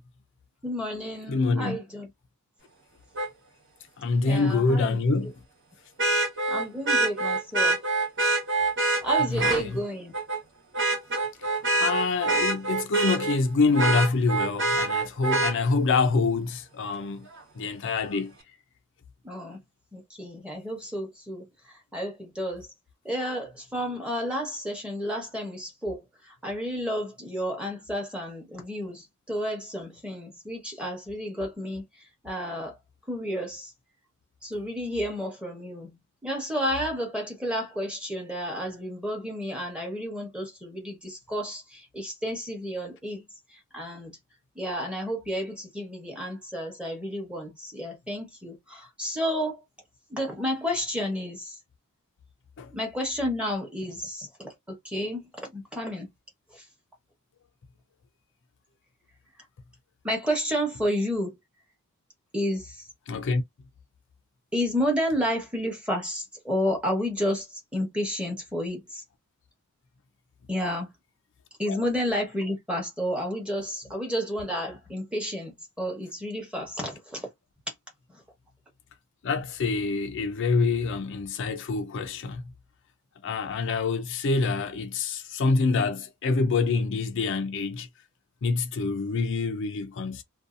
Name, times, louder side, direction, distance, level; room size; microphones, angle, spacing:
voice 1, 0.6-2.1 4.2-5.0 6.5-7.8 9.0-10.1 19.2-19.6 19.9-22.7 23.0-32.8 33.1-33.7 34.4-44.2 44.5-49.6 50.1-51.6 52.7-56.1 56.5-56.7 60.0-61.4 62.3-62.9 64.5-69.0 70.5-70.9 71.6-77.3 78.1-78.2, equal, 5° right, 0.9 m, -31 dB
voice 2, 1.3-1.8 4.0-5.3 9.3-9.7 11.7-17.3 17.6-18.3 52.6-52.7 63.1-63.4 71.7-71.8 79.2-82.4 83.2-87.9 88.4-90.2, left 3 dB, 60° left, 0.4 m, -26 dB
Vehicle horn car horn honking, 3.2-3.3 6.0-9.6 10.1-10.4 10.7-13.4 13.7-15.5 17.4-17.5, right 3 dB, 55° right, 1.1 m, -25 dB
2.6 x 2.3 x 2.4 m
head